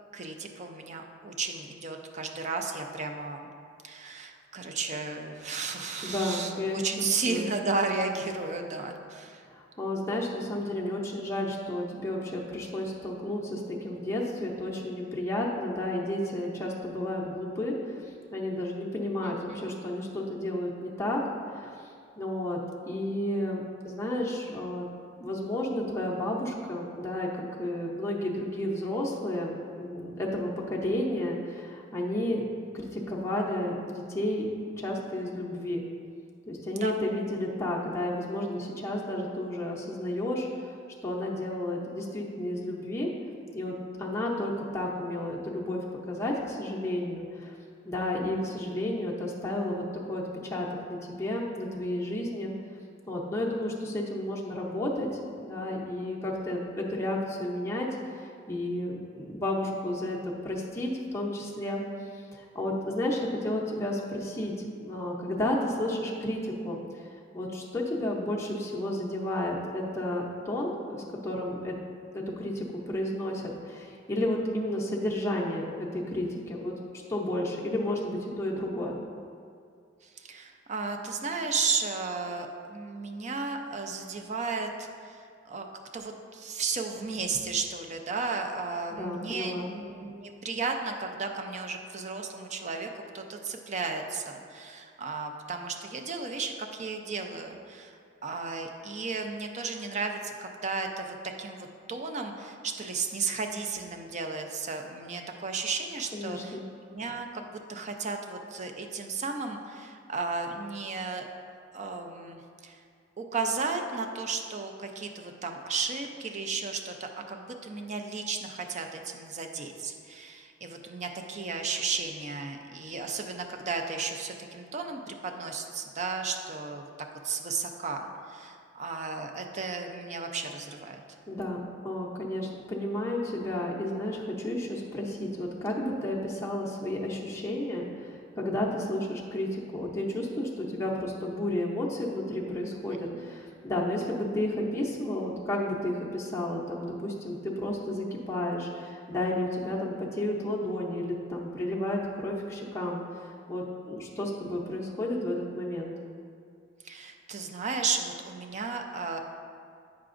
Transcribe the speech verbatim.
критика у меня очень идет каждый раз. Я прямо, короче, Да, я очень чувствую. сильно, да, реагирую, да. А, знаешь, на самом деле мне очень жаль, что тебе вообще пришлось столкнуться с таким в детстве. Это очень неприятно, да, и дети часто бывают глупы, они даже не понимают вообще, Мгм. что они что-то делают не так. Ну вот, и знаешь, а, возможно, твоя бабушка, да, и как и многие другие взрослые, м, этого поколения, они критиковали детей часто из любви. То есть они Да. это видели так, да, и, возможно, сейчас даже ты уже осознаешь, что она делала это действительно из любви, и вот она только так умела эту любовь показать, к сожалению. Да, и, к сожалению, это оставило вот такой отпечаток на тебе, на твоей жизни. Вот, но я думаю, что с этим можно работать, да, и как-то эту реакцию менять, и бабушку за это простить в том числе. А вот знаешь, я хотела тебя спросить, а, когда ты слышишь критику, вот что тебя больше всего задевает? Это тон, с которым эт эту критику произносят, или вот именно содержание этой критики? Вот что больше? Или может быть и то, и другое? А, ты знаешь, э, меня, э, задевает, а, как-то вот все вместе, что ли, да. А, Да, мне поняла. неприятно, когда ко мне уже, к взрослому человеку, кто-то цепляется, а, потому что я делаю вещи, как я их делаю. А, и мне тоже не нравится, когда это вот таким вот тоном, что ли, снисходительным делается. Мне такое ощущение, что Конечно. меня как будто хотят вот этим самым, а, не, ам, указать на то, что какие-то вот там ошибки или еще что-то, а как будто меня лично хотят этим задеть. И вот у меня такие ощущения. И особенно, когда это еще все таким тоном преподносится, да, что вот так вот свысока, а, это меня вообще разрывает. Да, а, конечно, понимаю тебя. И знаешь, хочу еще спросить, вот как бы ты описала свои ощущения, когда ты слышишь критику? Вот я чувствую, что у тебя просто буря эмоций внутри происходит. Да, но если бы ты их описывала, вот как бы ты их описала? Там, допустим, ты просто закипаешь, да, или у тебя там потеют ладони, или там приливает кровь к щекам. Вот что с тобой происходит в этот момент? Ты знаешь, вот у меня, а,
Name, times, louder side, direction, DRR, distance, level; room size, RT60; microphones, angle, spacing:
voice 1, 0.1-3.5 3.8-9.4 19.2-19.8 36.7-37.0 80.0-85.7 85.9-106.6 106.9-107.4 107.7-111.2 111.6-112.8 113.2-126.9 127.2-131.0 143.1-143.3 156.8-159.2, right 4 dB, 40° right, 4 dB, 0.5 m, -34 dB
voice 2, 6.0-7.5 9.5-21.2 21.5-22.6 22.9-24.9 25.2-32.4 32.7-34.5 34.8-35.8 36.5-40.7 41.0-43.1 43.5-47.6 47.8-52.5 53.1-55.1 55.4-61.8 62.1-66.8 67.3-71.7 72.1-76.7 77.1-79.0 88.9-89.7 106.1-106.6 131.3-153.0 153.5-155.9, left 1 dB, 15° left, -4 dB, 0.6 m, -32 dB
8.5 x 5.8 x 2.5 m, 2.3 s
head